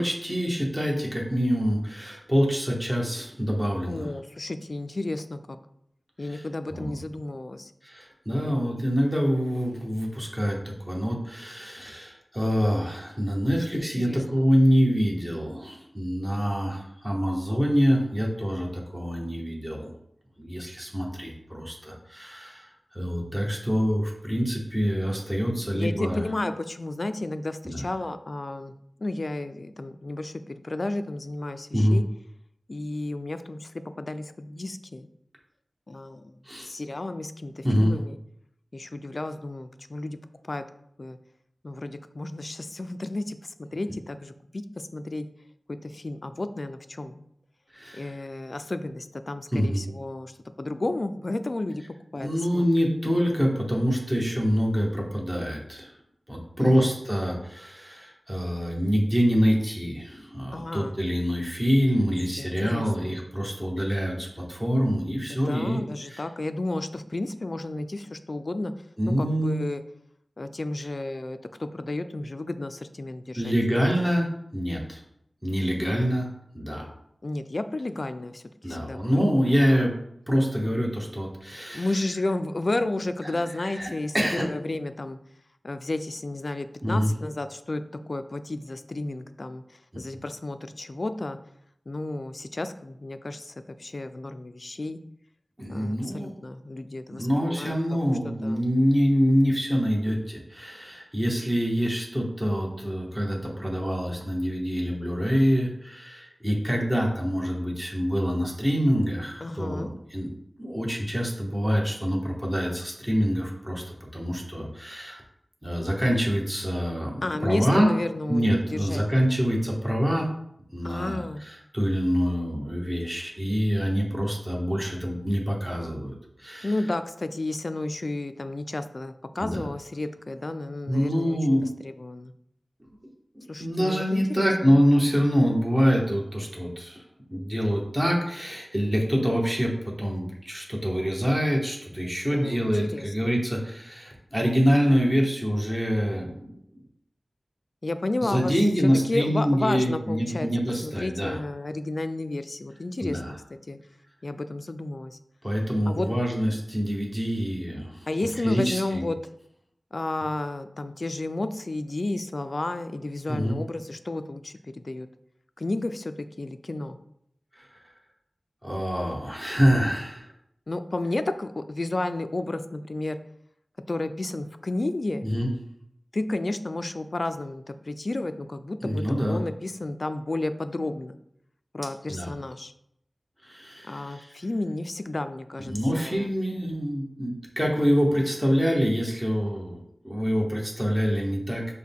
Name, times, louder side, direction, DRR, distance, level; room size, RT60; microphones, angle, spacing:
voice 1, 0.0-4.1 6.3-6.4 6.7-7.0 7.8-19.9 20.4-26.2 27.6-27.9 31.7-32.0 36.5-36.7 37.6-37.9 47.7-48.1 49.5-49.8 52.2-55.9 56.3-65.8 66.1-66.2 69.0-69.6 73.4-74.3 74.5-75.0 75.4-76.3 76.5-76.9 78.6-79.9 80.3-81.9 83.7-84.5 86.8-87.1 95.6-96.3 97.1-110.3 110.6-113.8 114.1-115.2 115.6-117.9 118.3-120.3 120.7-126.7 129.4-129.7 130.9-131.7 133.3-137.0 137.3-146.6 148.2-151.4 153.0-153.3 155.4-158.1 158.4-159.0 163.3-163.6 167.6-167.7 168.6-170.3 175.2-175.5 178.8-179.4 182.1-182.3 183.4-184.3 185.6-189.8 190.0-191.7, equal, 15° right, -1 dB, 1.1 m, -25 dB
voice 2, 3.9-5.6 6.2-7.7 8.3-8.8 13.7-14.2 25.7-28.7 29.0-32.0 32.7-35.1 35.9-36.3 36.6-38.2 38.7-40.2 40.4-40.6 41.0-41.2 41.6-45.3 45.7-47.2 47.9-51.9 52.1-52.7 56.6-56.9 60.5-61.0 62.4-63.2 65.3-68.7 69.1-69.8 70.4-73.5 77.2-79.2 79.5-79.6 81.7-85.2 85.6-89.6 90.0-91.4 91.9-95.0 95.7-98.0 98.2-98.6 109.4-109.9 117.2-119.0 120.8-121.4 126.6-132.3 133.5-134.7 142.3-143.3 147.8-148.6 149.0-150.5 150.8-153.2 153.5-153.8 154.2-155.2 155.9-156.1 158.1-159.2 159.9-165.1 165.6-167.0 170.7-173.2 173.9-175.2 176.1-181.2 181.7-182.7 183.8-186.3, left 2 dB, 55° left, 10 dB, 0.3 m, -32 dB
6.4 x 2.2 x 3.5 m, 0.73 s
wide cardioid pair, 65°, 0 cm